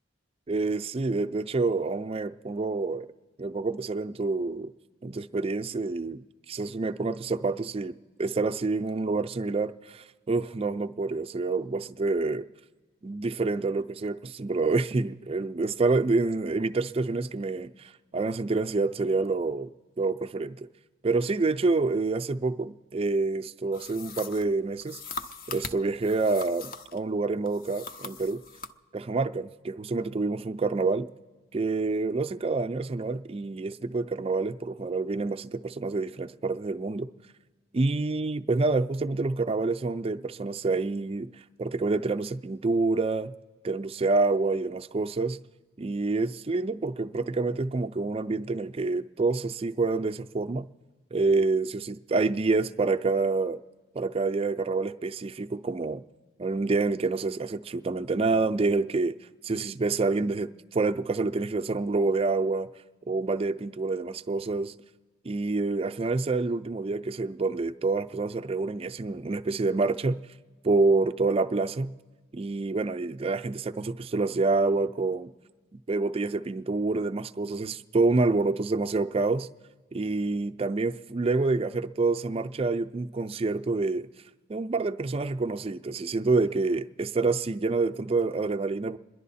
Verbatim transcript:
Eh, sí, de, de hecho, aún me pongo, me pongo a pensar en tu, en tu experiencia y quizás me ponga tus zapatos y estar así en un lugar similar. Uf, no, no podría, sería bastante diferente a lo que estoy acostumbrado. Y el estar, en- evitar situaciones que me hagan sentir ansiedad sería lo, lo preferente. Pero sí, de hecho, eh, hace poco, eh, esto, hace un par de meses, esto, viajé a, a un lugar llamado Ca- en Perú. Cajamarca, que justamente tuvimos un carnaval que lo hacen cada año, es anual, y este tipo de carnavales por lo general vienen bastantes personas de diferentes partes del mundo. Y pues nada, justamente los carnavales son de personas ahí prácticamente tirándose pintura, tirándose agua y demás cosas. Y es lindo porque prácticamente es como que un ambiente en el que todos así juegan de esa forma. Eh, sí o sí, hay días para cada, para cada día de carnaval específico, como un día en el que no se hace absolutamente nada, un día en el que si, si ves a alguien desde fuera de tu casa le tienes que lanzar un globo de agua o un balde de pintura y demás cosas. Y eh, al final está el último día, que es el donde todas las personas se reúnen y hacen una especie de marcha por toda la plaza. Y bueno, y la gente está con sus pistolas de agua, con eh, botellas de pintura, demás cosas. Es todo un alboroto, es demasiado caos. Y también f- luego de hacer toda esa marcha hay un concierto de, de un par de personas reconocidas. Y siento de que estar así lleno de tanta adrenalina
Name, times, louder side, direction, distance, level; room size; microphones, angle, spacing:
voice 1, 0.5-3.1 3.4-4.7 5.0-12.5 13.0-19.7 20.0-20.7 21.0-25.0 25.5-28.4 28.9-31.1 31.5-37.1 37.7-41.3 41.6-43.3 43.6-45.4 45.8-50.7 51.1-53.6 53.9-56.0 56.4-59.2 59.4-62.7 63.1-64.7 65.2-70.2 70.6-71.9 72.3-75.3 75.9-79.5 79.9-84.1 84.5-89.0, right 3 dB, 30° right, 0.4 m, -27 dB
sound 1, 23.7-27.0 27.4-28.8, left 4 dB, 45° left, 0.6 m, -41 dB
27.5 x 11.0 x 4.2 m
head